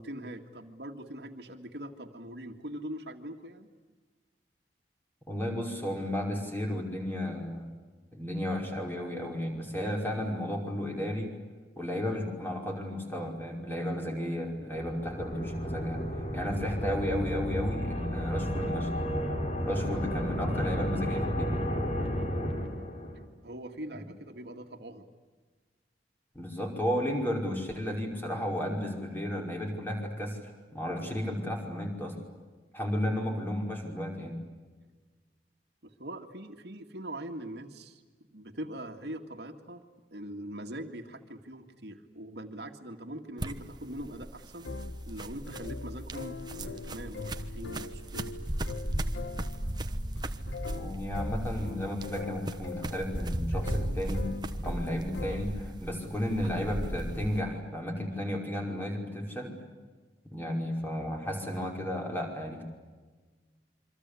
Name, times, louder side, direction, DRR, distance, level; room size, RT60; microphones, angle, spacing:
voice 1, 0.0-3.7 23.4-25.1 35.8-38.0 38.3-39.8 40.1-44.7 45.1-48.3, right 1 dB, 70° right, 4 dB, 2.1 m, -42 dB
voice 2, 5.3-7.7 8.1-11.3 11.8-18.9 19.7-21.6 26.4-32.2 32.7-34.4 50.7-54.3 54.6-59.5 60.2-62.6, left 1 dB, 10° left, 1 dB, 5.3 m, -33 dB
sound 1, 14.7-23.2, equal, 35° left, 4.1 m, -32 dB
sound 2, 43.4-57.4, right 1 dB, 25° right, 1.2 m, -36 dB
sound 3, 44.6-55.8, left 3 dB, 85° left, 1.6 m, -42 dB
27.5 x 25.0 x 8.4 m, 1.4 s
head